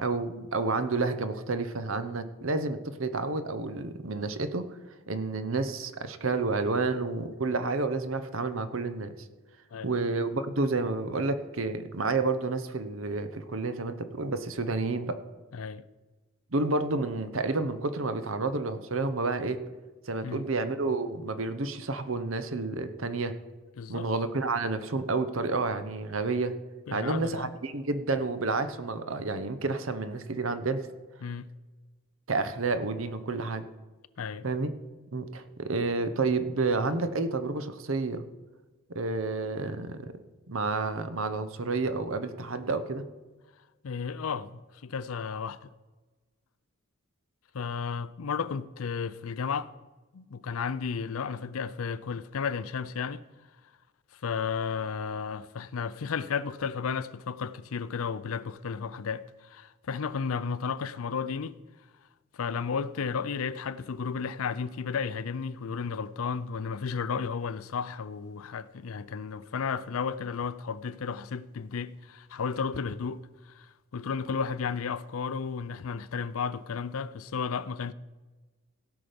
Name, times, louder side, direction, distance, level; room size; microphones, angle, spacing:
voice 1, 0.0-4.7 5.1-9.1 9.8-15.2 16.5-19.6 20.1-23.3 23.9-26.5 26.9-30.9 32.3-33.6 34.4-34.7 35.1-38.2 38.9-40.2 40.5-43.0, right 3 dB, 70° right, 0.9 m, -30 dB
voice 2, 15.5-15.8 20.2-20.5 23.8-24.1 26.9-27.5 31.2-31.5 34.2-34.5 43.8-45.7 47.5-49.7 50.1-53.2 54.1-61.6 62.3-77.9, left 6 dB, 85° left, 0.5 m, -33 dB
17.0 x 6.0 x 5.2 m
head